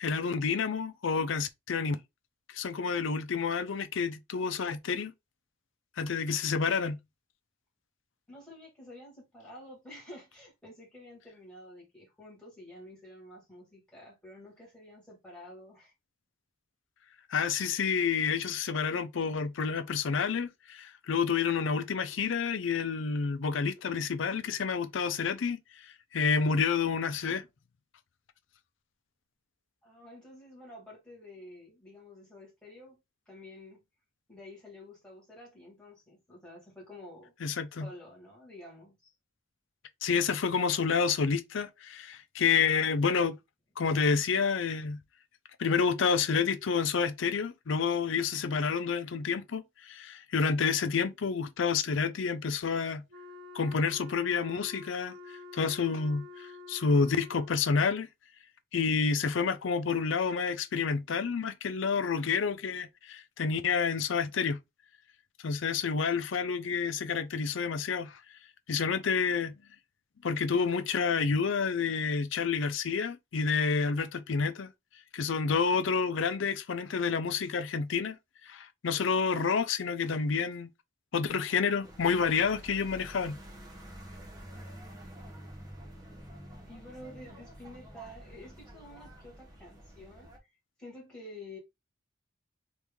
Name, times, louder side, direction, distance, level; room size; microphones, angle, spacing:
voice 1, 0.0-2.0 2.5-5.1 6.0-7.0 17.3-25.6 25.8-27.4 37.4-37.9 40.0-43.4 43.8-45.0 45.6-53.0 53.5-58.1 58.7-64.6 65.4-68.2 68.7-69.5 70.2-74.7 75.1-78.1 78.4-80.7 81.1-83.4, left 5 dB, 75° left, 0.5 m, -29 dB
voice 2, 8.3-15.9 29.8-33.0 33.3-33.8 34.3-37.3 37.8-39.1 86.7-90.5 90.8-91.6, left 1 dB, 5° left, 1.7 m, -50 dB
Wind instrument woodwind instrument, 53.1-57.8, left 3 dB, 80° right, 0.5 m, -48 dB
sound 1, 81.8-90.4, equal, 20° right, 0.8 m, -48 dB
3.1 x 2.6 x 3.5 m
head